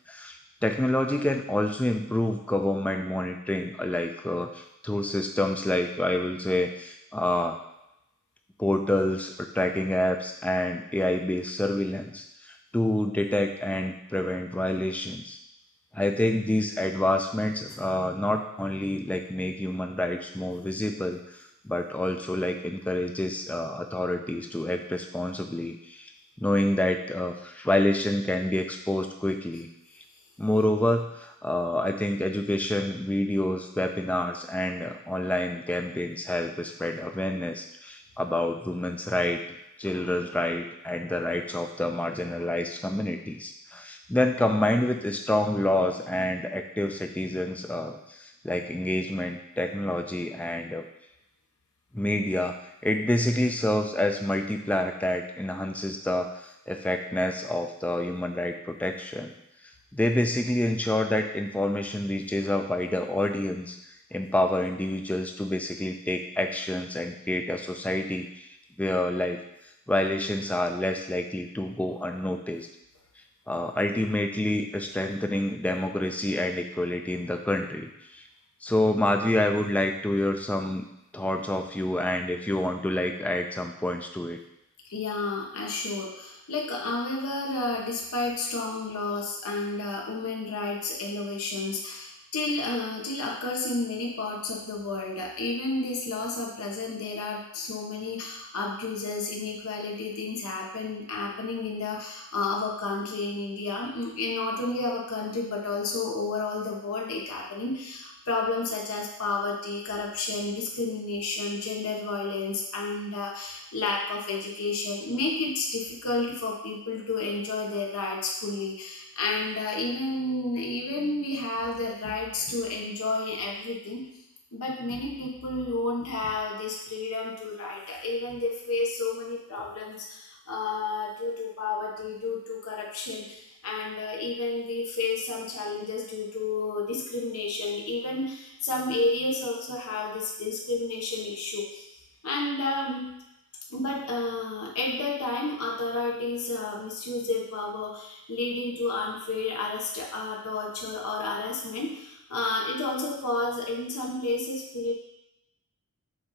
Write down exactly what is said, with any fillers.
Technology can also improve government monitoring, uh, like uh, through systems like I will say uh, portals, uh, tracking apps, and A I-based surveillance to detect and prevent violations. I think these advancements uh, not only like make human rights more visible, but also like encourages uh, authorities to act responsibly, knowing that uh, violation can be exposed quickly. Moreover, uh, I think education videos, webinars, and uh, online campaigns help spread awareness about women's rights, children's rights, and the rights of the marginalized communities. Then, combined with strong laws and active citizens uh, like engagement, technology, and uh, media, it basically serves as multiplier that enhances the effectiveness of the human right protection. They basically ensure that information reaches a wider audience, empower individuals to basically take actions and create a society where like violations are less likely to go unnoticed, uh, ultimately strengthening democracy and equality in the country. So, Madhvi, I would like to hear some thoughts of you, and if you want to like add some points to it. Yeah, uh, sure. Like, however, uh, despite strong laws and uh, women rights elevations, still, uh, still occurs in many parts of the world. Even these laws are present. There are so many abuses, inequality things happen happening in the uh, our country in India. Mm, in not only our country but also overall the world. It happening. Problems such as poverty, corruption, discrimination, gender violence, and uh, lack of education make it difficult for people to enjoy their rights fully. And uh, even even we have the rights to enjoy everything, but many people won't have this freedom to write. Even they face so many problems uh, due to poverty, due to corruption, and uh, even we face some challenges due to discrimination. Even some areas also have this discrimination issue. And um, but uh, at that time, authorities uh, misuse their power, leading to unfair arrest, uh, torture, or harassment. Uh, it also cause in some places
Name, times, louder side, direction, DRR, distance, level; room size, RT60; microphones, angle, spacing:
voice 1, 0.1-7.6 8.6-15.4 15.9-26.1 26.4-29.7 30.4-39.4 39.8-50.8 51.9-59.3 59.9-63.8 64.1-68.5 68.8-69.4 69.9-72.7 73.5-78.2 78.6-80.8 81.1-84.4, left 1 dB, 5° left, 4 dB, 0.4 m, -28 dB
voice 2, 84.9-124.1 124.5-141.8 142.2-143.1 143.7-154.9, left 3 dB, 85° left, -1 dB, 1.1 m, -31 dB
7.8 x 2.7 x 5.6 m, 0.85 s
head